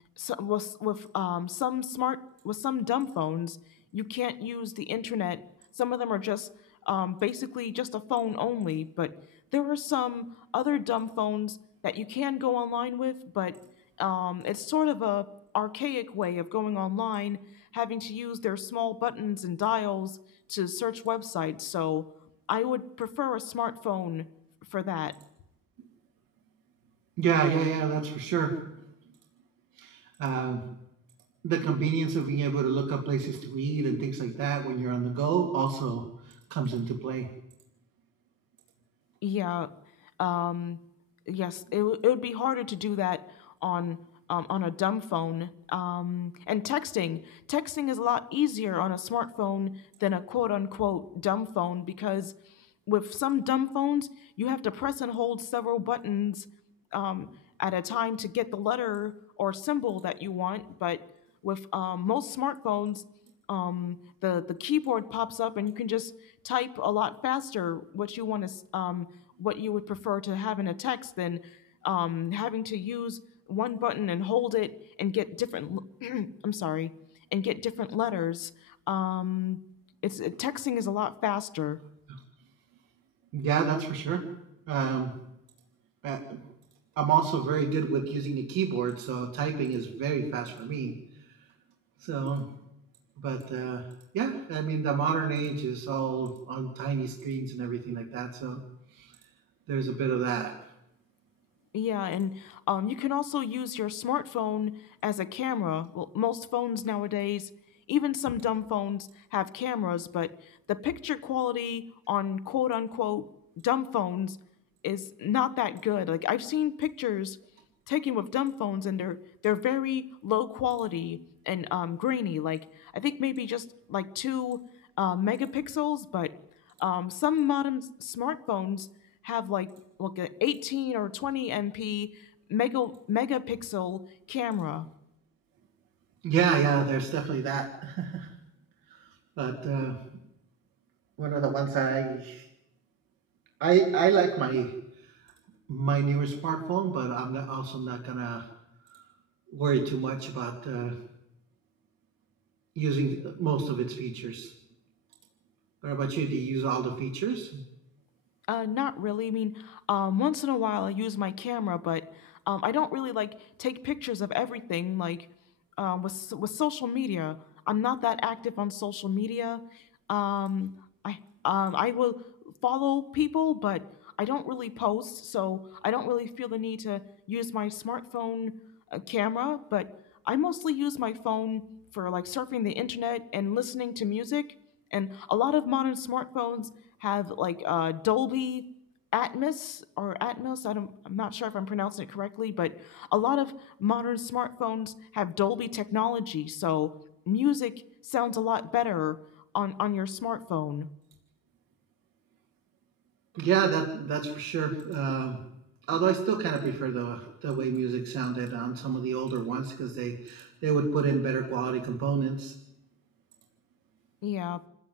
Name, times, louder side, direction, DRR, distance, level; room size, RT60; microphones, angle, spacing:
voice 1, 0.2-3.6 3.9-5.4 5.8-6.5 6.9-9.1 9.5-11.6 11.8-13.6 14.0-15.3 15.5-17.4 17.7-20.2 20.5-22.1 22.5-24.2 24.7-25.2 39.2-39.7 40.2-40.8 41.3-43.2 43.6-44.0 44.3-49.7 50.0-52.3 52.9-54.1 54.4-56.4 56.9-57.3 57.6-59.1 59.4-61.0 61.4-63.0 63.5-64.0 64.2-66.1 66.4-69.1 69.4-71.4 71.8-73.2 73.5-74.7 75.0-76.9 77.3-79.6 80.0-81.8 101.7-107.5 107.9-110.3 110.7-113.2 113.6-114.4 114.8-117.4 117.9-119.2 119.4-121.2 121.5-124.6 125.0-126.3 126.8-128.9 129.2-129.7 130.0-132.1 132.5-134.0 134.3-134.9 158.5-165.3 165.8-167.4 167.7-169.8 170.1-170.7 171.0-171.2 171.4-172.2 172.6-173.8 174.2-177.0 177.3-178.5 178.9-179.9 180.2-181.6 181.9-184.5 184.9-186.7 187.0-188.6 189.1-196.9 197.3-197.7 198.1-199.2 199.5-200.9 214.2-214.6, left 11 dB, 70° left, 12 dB, 1.3 m, -29 dB
voice 2, 27.2-28.5 29.8-30.6 31.4-36.0 36.5-37.3 83.3-84.2 84.7-85.1 86.0-86.4 87.0-90.9 92.0-92.4 93.2-93.9 94.1-98.6 99.0-99.1 99.7-100.5 136.2-138.3 138.9-139.0 139.4-140.0 141.2-142.4 143.6-144.7 145.7-148.5 149.5-150.9 152.8-154.5 155.8-157.6 203.3-205.4 205.9-212.5, right 6 dB, 80° right, 2 dB, 2.8 m, -28 dB
26.0 x 15.5 x 9.6 m, 0.84 s
cardioid pair, 90°, 33 cm